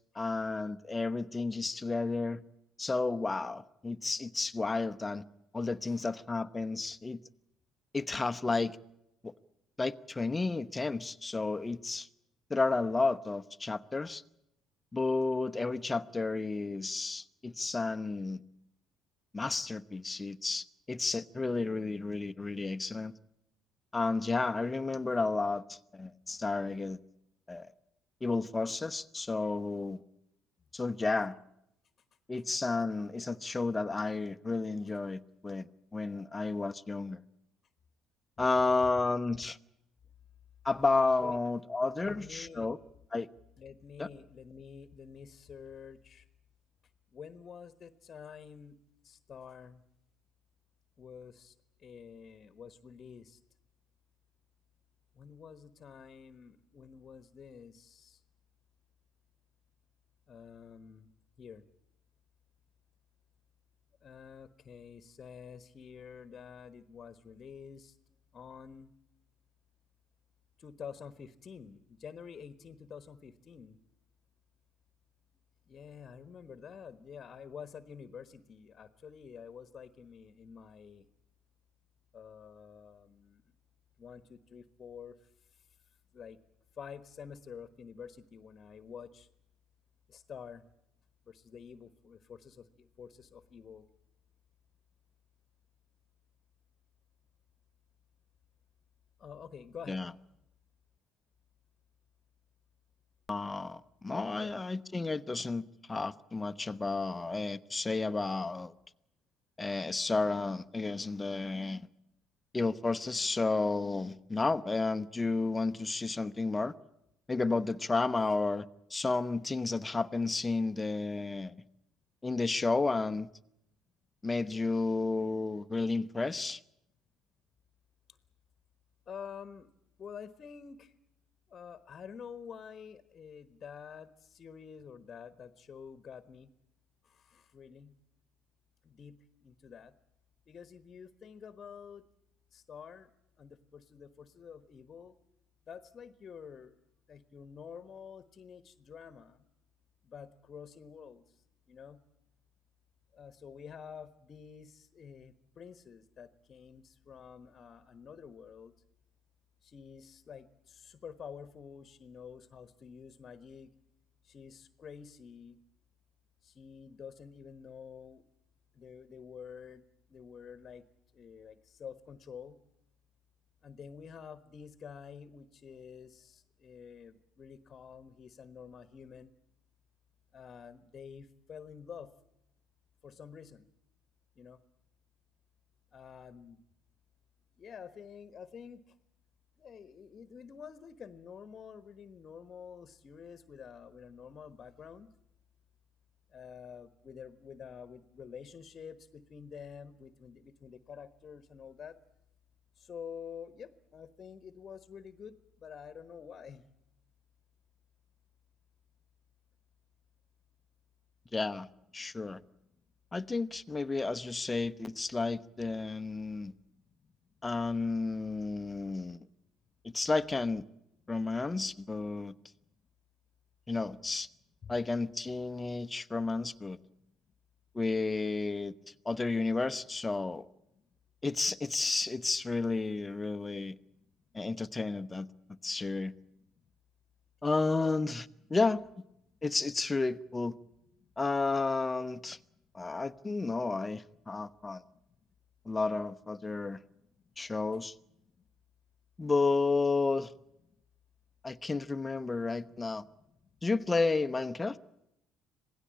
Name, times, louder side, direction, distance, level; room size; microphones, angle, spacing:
voice 1, 0.1-2.4 2.8-5.2 5.5-7.2 7.9-8.8 9.2-9.3 9.8-12.1 12.5-14.2 14.9-18.4 19.3-23.1 23.9-27.0 27.5-27.7 28.2-30.0 30.7-31.4 32.3-37.2 38.4-39.6 40.6-42.8 43.1-43.3 44.0-44.1 99.9-100.1 103.3-108.7 109.6-111.9 112.5-116.7 117.3-121.5 122.2-123.3 124.2-126.6 211.3-211.7 211.9-212.4 213.1-216.5 217.4-219.3 219.9-220.6 221.1-222.3 223.7-224.3 224.7-226.8 227.7-228.7 229.0-230.5 231.2-233.8 234.3-236.1 237.4-238.8 239.4-240.6 241.2-242.4 242.7-244.8 245.7-246.8 247.4-247.9 249.2-250.3 251.4-253.0 253.6-254.8, left 3 dB, 20° left, 0.9 m, -32 dB
voice 2, 5.9-6.2 38.5-38.6 41.2-41.4 42.0-42.7 43.6-46.3 47.1-49.8 51.0-53.4 55.1-58.2 60.3-61.1 61.4-61.7 64.0-68.9 70.6-73.8 75.7-81.1 82.1-83.5 84.0-85.8 86.1-86.4 86.7-89.3 90.1-90.6 91.2-93.9 99.2-100.0 104.3-104.6 128.1-128.2 129.1-129.7 130.0-130.9 131.5-136.5 137.0-138.0 138.8-139.9 140.5-142.1 142.5-143.1 143.4-145.1 145.7-146.7 147.1-149.4 150.0-152.0 153.1-158.7 159.6-163.7 164.2-165.6 166.4-168.2 168.7-170.9 171.1-172.6 173.6-179.3 180.3-182.1 183.0-183.7 184.3-184.6 185.9-186.6 187.6-189.0 189.6-195.1 196.3-202.0 202.7-206.6 212.1-212.2 212.7-212.8 216.7-217.1 222.3-222.4 224.6-224.7 230.7-230.8 235.6-235.7 237.8-238.0 238.8-238.9 239.3-239.4 241.0-241.1 242.2-242.6 244.4-244.5 244.9-245.2 246.7-247.3 248.3-248.5 252.4-253.5, left 7 dB, 45° left, 1.2 m, -49 dB
26.5 x 17.5 x 8.7 m
hypercardioid pair, 55°, 0 cm